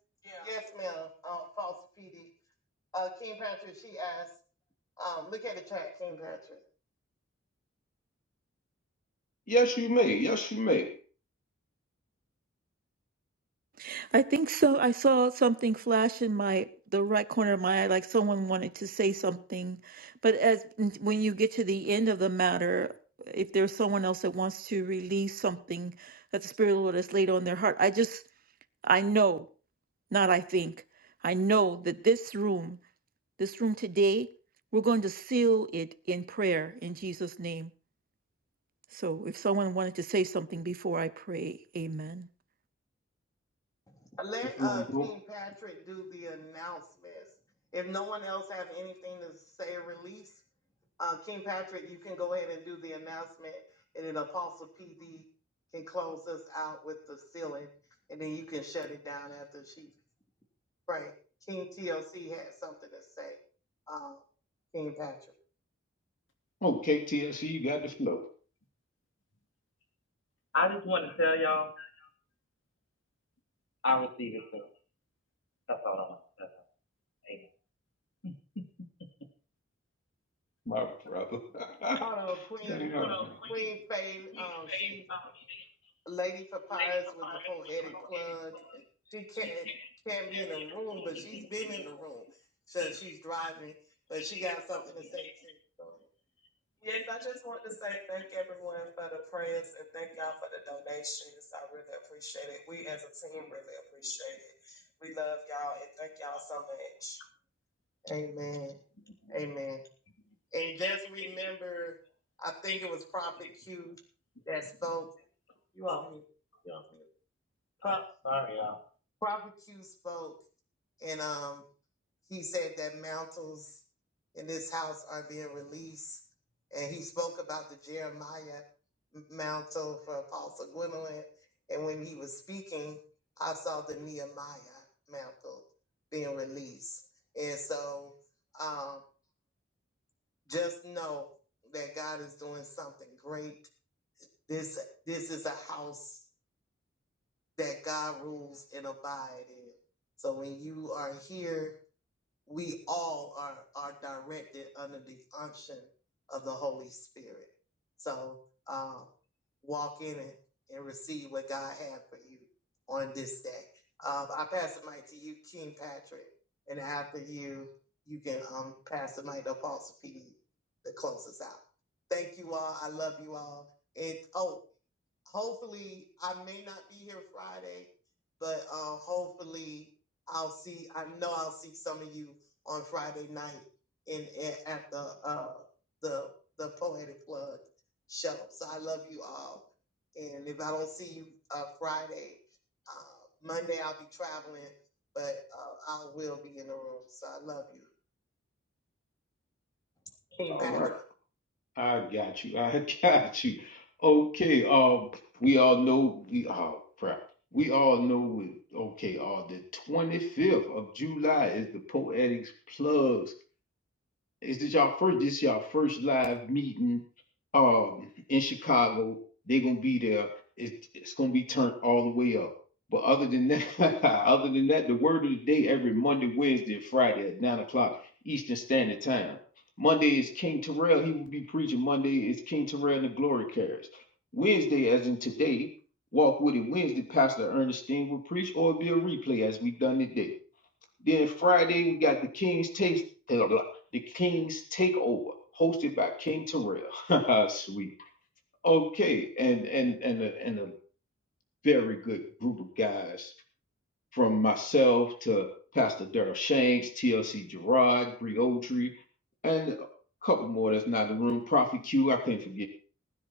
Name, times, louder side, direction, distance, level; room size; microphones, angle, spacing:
voice 1, 0.2-2.3 2.9-4.3 5.0-6.6 44.1-47.3 47.7-50.3 51.0-53.6 53.9-55.2 55.7-57.7 58.1-59.9 60.9-61.1 61.5-63.4 63.9-64.2 64.7-65.2 82.0-82.9 83.5-85.0 86.0-88.5 89.1-89.7 90.0-92.2 92.7-93.7 94.1-96.1 96.8-107.2 108.0-108.8 109.3-109.9 110.5-111.9 112.4-114.0 114.5-115.1 115.7-116.2 116.6-117.1 117.8-118.0 119.2-120.3 121.0-121.6 122.3-123.7 124.3-126.2 126.7-128.6 129.1-131.2 131.7-133.0 133.4-135.6 136.1-137.0 137.3-138.1 138.5-139.0 140.5-141.3 141.6-143.5 144.5-146.2 147.6-149.8 150.2-151.7 152.5-155.9 156.3-157.5 158.0-158.4 158.7-159.1 159.6-160.3 160.7-162.4 162.9-163.7 164.0-166.3 166.7-167.7 168.1-170.3 170.8-171.6 172.1-173.6 173.9-174.6 175.3-177.9 178.4-179.9 180.3-182.3 182.6-183.6 184.1-185.6 186.0-186.3 186.6-187.6 188.1-189.6 190.1-192.4 192.9-194.7 195.1-197.9 200.3-201.0, left 1 dB, 20° left, 3.4 m, -39 dB
voice 2, 9.5-11.0 44.6-45.1 66.6-68.3 80.7-82.0 82.7-83.3 200.5-200.9 201.8-205.1 205.4-207.2 207.5-213.3 214.4-217.0 217.5-219.2 219.5-220.3 220.6-222.5 222.9-228.0 228.2-229.4 229.8-233.9 234.3-235.7 236.1-240.3 241.0-243.0 243.3-243.7 243.9-247.9 248.6-250.7 251.6-253.3 254.1-258.9 259.4-259.9 260.2-262.7, left 1 dB, 45° left, 2.8 m, -27 dB
voice 3, 13.8-22.9 23.3-28.2 28.9-29.5 30.1-30.7 31.2-32.8 33.4-34.3 34.7-37.7 39.0-42.3, right 4 dB, 50° right, 0.7 m, -28 dB
voice 4, 70.5-72.1 73.8-74.7 75.7-76.5 77.2-77.4 78.2-78.3 83.0-83.7 84.4-85.6 86.7-87.4 87.9-88.2 88.7-88.8 89.7-89.8 90.3-90.6 91.0-91.8 92.8-92.9 93.4-93.5 94.2-94.5 95.2-95.3 96.9-97.0 97.9-98.0 98.8-98.9 100.2-100.3 102.4-102.5 102.8-102.9 103.4-103.5 104.1-104.2 106.3-106.6 109.2-109.4 110.6-111.9 112.7-112.8 114.5-114.6 115.9-116.0 116.7-116.8 117.8-118.8, left 2 dB, 85° left, 2.9 m, -35 dB
20.0 x 10.0 x 4.5 m
head